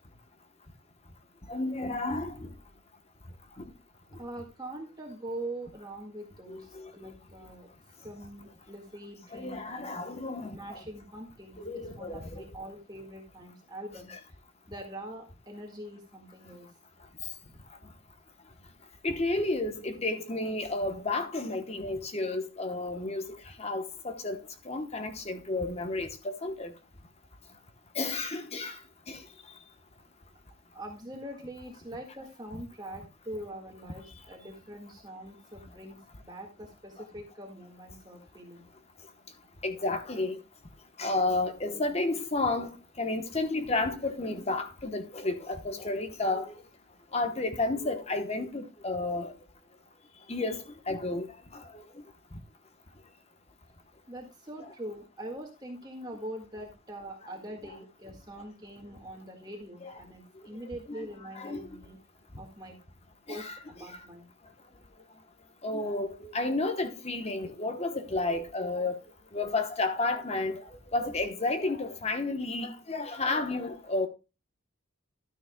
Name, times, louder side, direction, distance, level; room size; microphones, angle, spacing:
voice 1, 1.5-2.5 6.5-6.9 9.3-10.8 11.6-12.5 14.1-14.2 19.0-26.7 27.9-28.8 29.1-29.2 39.6-40.4 41.0-42.7 43.0-46.6 47.1-49.3 50.3-51.3 51.5-51.8 59.8-59.9 61.0-61.1 61.3-61.7 63.3-63.6 65.6-69.0 69.3-74.1, left 2 dB, 30° left, 1.0 m, -32 dB
voice 2, 4.2-7.7 8.0-10.1 10.5-14.4 14.7-16.7 30.7-38.7 54.1-62.0 62.4-62.8 63.3-63.5 63.8-64.3, right 1 dB, 20° right, 1.7 m, -43 dB
12.0 x 10.0 x 2.2 m
head